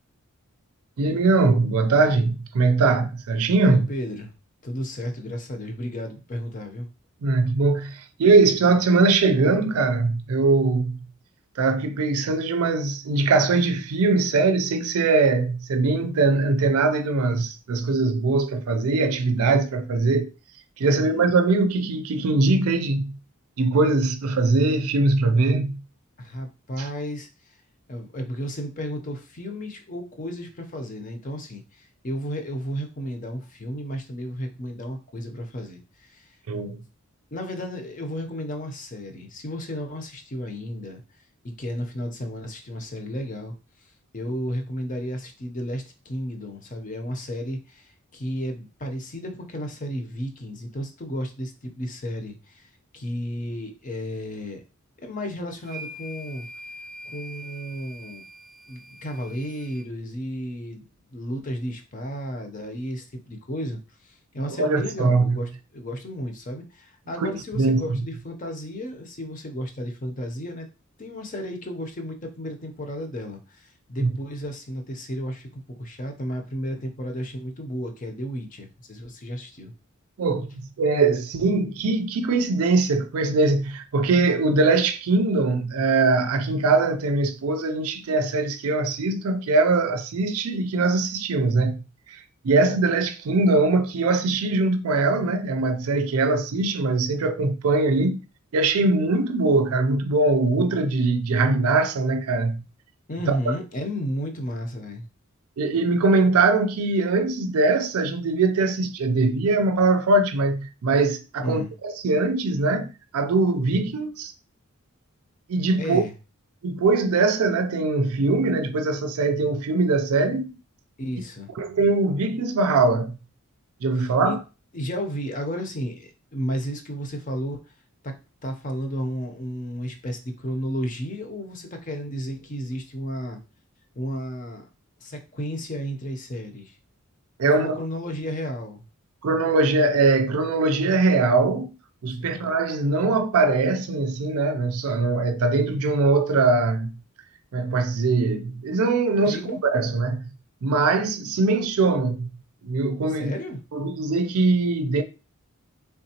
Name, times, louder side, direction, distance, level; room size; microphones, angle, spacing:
voice 1, 1.0-3.9 7.2-11.0 11.6-20.3 20.8-23.2 23.6-25.8 26.8-26.9 36.5-36.8 64.6-65.4 67.2-67.3 67.6-68.0 74.0-74.1 80.2-91.8 92.1-92.2 92.4-98.2 98.5-102.6 103.3-103.5 105.6-114.3 115.5-116.0 116.6-120.6 121.6-123.2 123.8-124.4 137.4-137.8 139.2-141.7 142.0-147.0 147.5-150.3 150.6-152.3 152.6-153.3 153.7-155.0, right 3 dB, 80° right, 0.4 m, -21 dB
voice 2, 3.6-4.3 4.6-6.9 20.8-21.4 26.2-27.6 27.9-36.4 37.3-41.0 41.4-54.6 55.0-56.5 57.1-58.2 58.7-70.7 71.0-79.7 103.1-105.1 111.4-111.7 115.8-116.1 121.0-121.5 123.9-124.4 124.7-127.7 128.0-133.4 134.0-134.7 135.0-136.8 137.6-138.9 142.1-142.4 149.3-149.6 153.1-153.6, equal, 35° left, 0.6 m, -33 dB
sound 1, 55.6-59.9, right 1 dB, ahead, 0.4 m, -43 dB
3.8 x 3.5 x 2.8 m
head